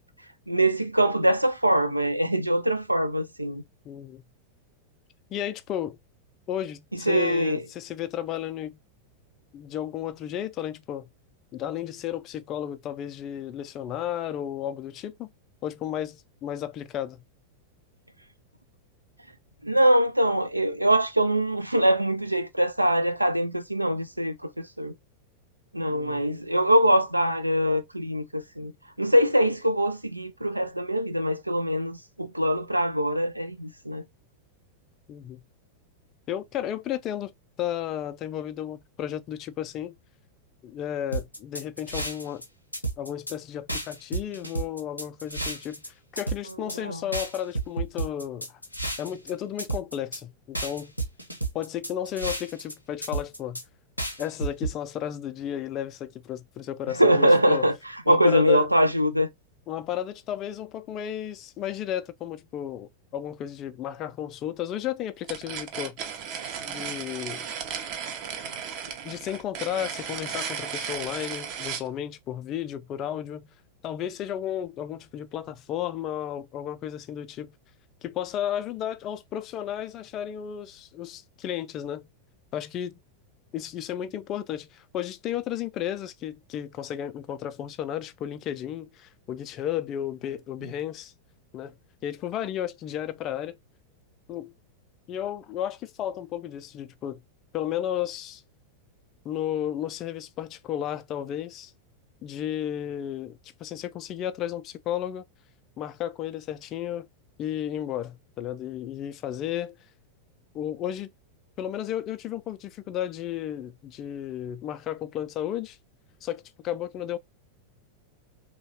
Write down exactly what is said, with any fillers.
nesse campo dessa forma, de outra forma, assim. Uhum. E aí, tipo, hoje, Então, você é, você se vê trabalhando de algum outro jeito, além, tipo, além de ser um psicólogo, talvez de lecionar ou algo do tipo? Ou, tipo, mais, mais aplicado? não, então, eu, eu acho que eu não levo muito jeito para essa área acadêmica, assim, não, de ser professor. Não, Uhum. mas eu, eu gosto da área clínica, assim. Não sei se é isso que eu vou seguir pro resto da minha vida, mas pelo menos o plano para agora é isso, né? Uhum. Eu quero, eu pretendo estar tá, tá envolvido em um projeto do tipo assim, é, de repente alguma, alguma espécie de aplicativo, alguma coisa assim do tipo. Porque eu acredito que não seja só uma parada, tipo, muito. É, muito, é tudo muito complexo. Então, pode ser que não seja um aplicativo que vai te falar, tipo, essas aqui são as frases do dia e leve isso aqui pro, pro seu coração, mas, tipo, uma Uma coisa meio parada. autoajuda. Uma parada de talvez um pouco mais, mais direta, como, tipo, alguma coisa de marcar consultas. Hoje já tem aplicativos, tipo, de, de se encontrar, se conversar com outra pessoa online, visualmente, por vídeo, por áudio. Talvez seja algum, algum tipo de plataforma, al- alguma coisa assim do tipo, que possa ajudar aos profissionais a acharem os, os clientes, né? Acho que isso, isso é muito importante. Hoje tem outras empresas que, que conseguem encontrar funcionários, tipo o LinkedIn, o GitHub, o, Be- o Behance, né? E aí, tipo, varia, eu acho que de área para área. E eu, eu acho que falta um pouco disso, de, tipo, pelo menos no, no serviço particular, talvez, de, tipo assim, você conseguir ir atrás de um psicólogo, marcar com ele certinho e ir embora, tá ligado? E, e fazer. O, hoje, pelo menos eu, eu tive um pouco de dificuldade de, de marcar com o plano de saúde, só que, tipo, acabou que não deu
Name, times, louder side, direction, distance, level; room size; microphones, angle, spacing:
voice 1, 0.5-3.6 6.9-7.6 19.6-24.9 25.7-28.7 29.0-34.0 46.7-47.0 56.9-57.8 58.1-59.3, right 1 dB, 85° right, 0.4 m, -23 dB
voice 2, 3.9-4.2 5.3-6.0 6.5-8.8 9.5-11.1 11.5-15.3 15.6-17.2 25.9-26.2 35.1-35.4 36.3-37.3 37.6-39.9 40.6-42.4 43.0-45.8 46.1-48.6 49.0-50.9 51.5-53.6 54.2-57.7 58.1-58.7 59.7-66.0 66.7-67.5 69.0-73.5 73.8-77.5 78.0-82.1 82.5-83.0 83.5-91.1 91.5-91.8 92.0-93.6 94.3-94.5 95.1-97.2 97.5-98.4 99.2-101.7 102.2-105.2 105.8-107.1 107.4-109.7 110.5-111.1 111.6-115.8 116.2-117.2, left 11 dB, 35° left, 0.3 m, -33 dB
sound 1, 41.1-42.4 42.7-43.3 43.7-45.9 46.2-46.8 47.1-49.3 49.6-50.2 50.5-52.7 53.0-53.6 54.0-54.7, right 2 dB, 85° left, 0.5 m, -31 dB
sound 2, 65.2-71.9, right 7 dB, 40° right, 0.6 m, -35 dB
3.0 x 2.2 x 2.6 m
figure-of-eight pair, 90°, 0 cm